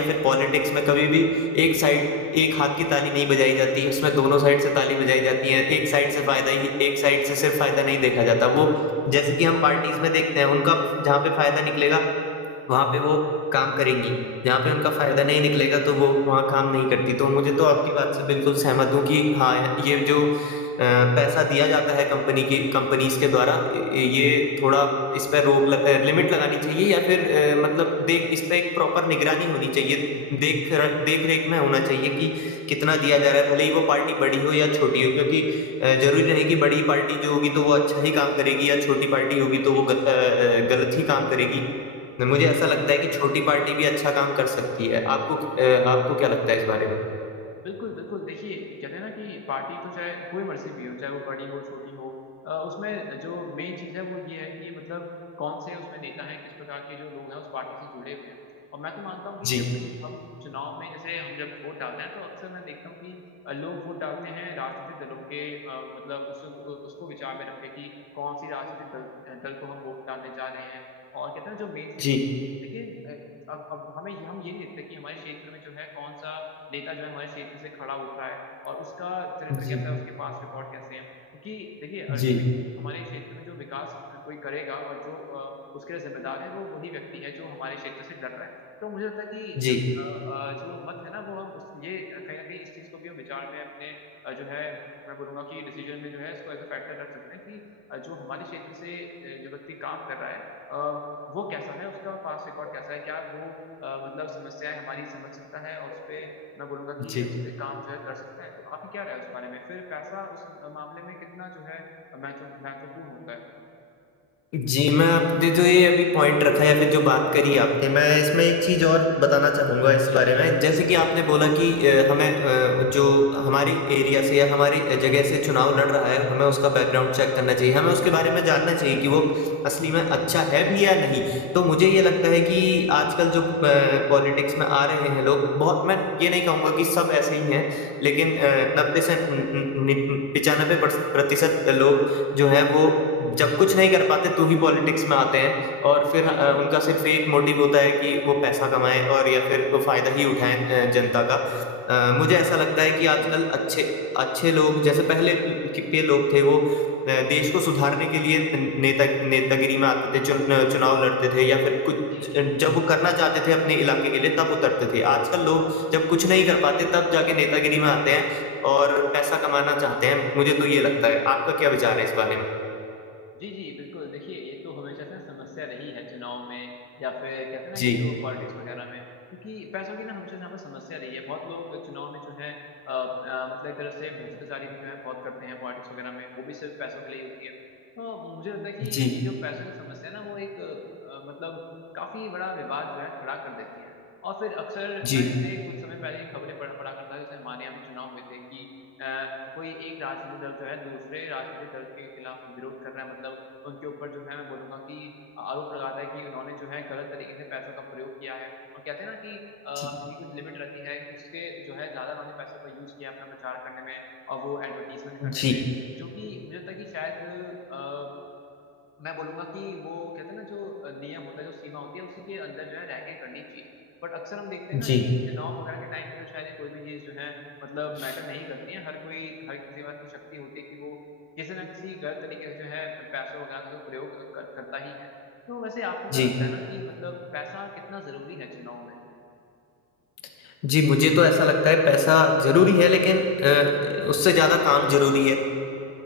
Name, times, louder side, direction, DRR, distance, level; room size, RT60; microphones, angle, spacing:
voice 1, 0.0-8.8 9.1-12.1 12.7-14.2 14.4-41.6 42.2-47.0 59.4-59.7 72.0-72.2 79.6-79.8 82.1-82.4 89.6-89.8 107.1-107.3 114.5-145.6 145.8-172.5 177.8-178.0 188.8-189.1 195.0-195.3 215.2-215.6 224.7-225.1 236.1-236.3 240.6-245.4, left 5 dB, 90° left, 6 dB, 1.0 m, -20 dB
voice 2, 4.9-5.3 6.0-6.5 14.8-15.3 22.5-22.9 32.9-33.2 39.5-39.8 42.3-42.9 47.6-52.2 52.4-55.1 55.4-58.4 58.7-63.2 63.4-70.8 71.1-72.2 72.7-81.1 81.4-82.4 82.8-88.5 88.8-94.0 94.2-97.6 97.9-100.4 100.7-101.0 101.3-106.3 106.6-111.8 112.1-113.4 120.1-120.4 129.9-130.2 138.3-138.6 146.0-146.6 153.0-153.3 162.1-162.5 173.3-176.7 177.0-179.0 179.4-182.6 182.8-187.5 188.0-191.6 191.9-193.9 194.2-198.7 199.0-203.4 203.6-205.1 205.4-215.6 216.0-218.1 219.0-223.7 224.0-231.0 231.4-235.1 235.5-239.0, left 5 dB, 35° left, 4 dB, 1.0 m, -37 dB
13.5 x 7.6 x 4.0 m, 2.6 s
cardioid pair, 130°, 42 cm